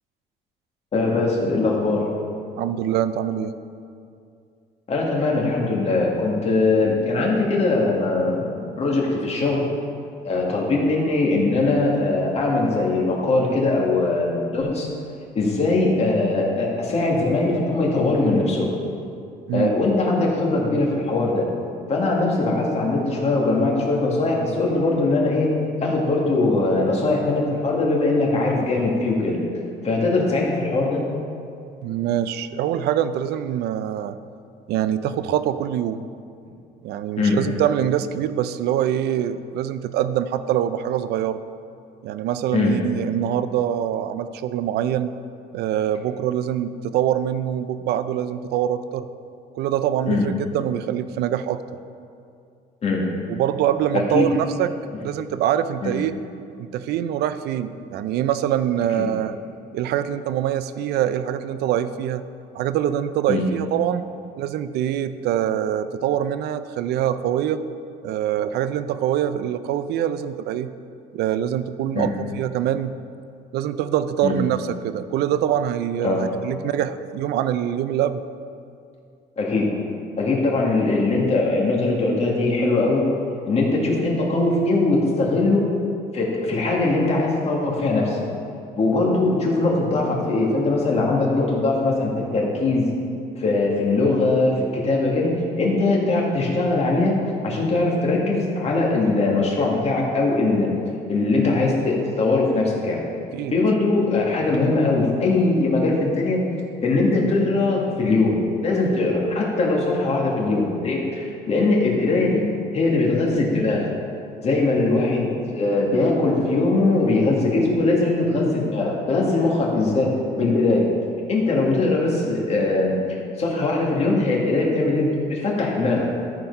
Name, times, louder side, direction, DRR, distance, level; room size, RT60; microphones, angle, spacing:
voice 1, 0.9-2.1 4.9-9.7 10.2-14.9 15.3-18.7 19.5-21.4 21.9-25.5 25.8-29.4 29.8-31.0 37.2-37.4 42.5-42.7 50.0-50.2 52.8-53.0 53.9-54.3 55.8-55.9 59.0-59.1 63.3-63.4 71.9-72.1 74.2-74.3 76.0-76.2 79.4-79.7 80.2-83.0 83.4-85.7 86.1-88.3 88.8-92.9 93.4-97.2 97.4-100.7 101.1-103.0 103.5-106.4 106.8-112.5 112.7-113.9 114.4-120.9 121.3-122.9 123.4-126.1, left 2 dB, 40° left, -2 dB, 2.1 m, -21 dB
voice 2, 2.6-3.5 19.5-19.7 31.8-34.2 34.7-36.0 36.8-41.4 42.0-45.1 45.5-49.1 49.6-51.6 53.3-54.8 55.0-56.1 56.6-59.4 59.7-62.2 62.5-64.1 64.4-67.6 68.0-70.7 71.1-72.9 73.5-78.2 103.3-103.5, right 10 dB, 75° right, 12 dB, 0.5 m, -24 dB
13.0 x 4.5 x 5.5 m, 2.4 s
cardioid pair, 110°, 17 cm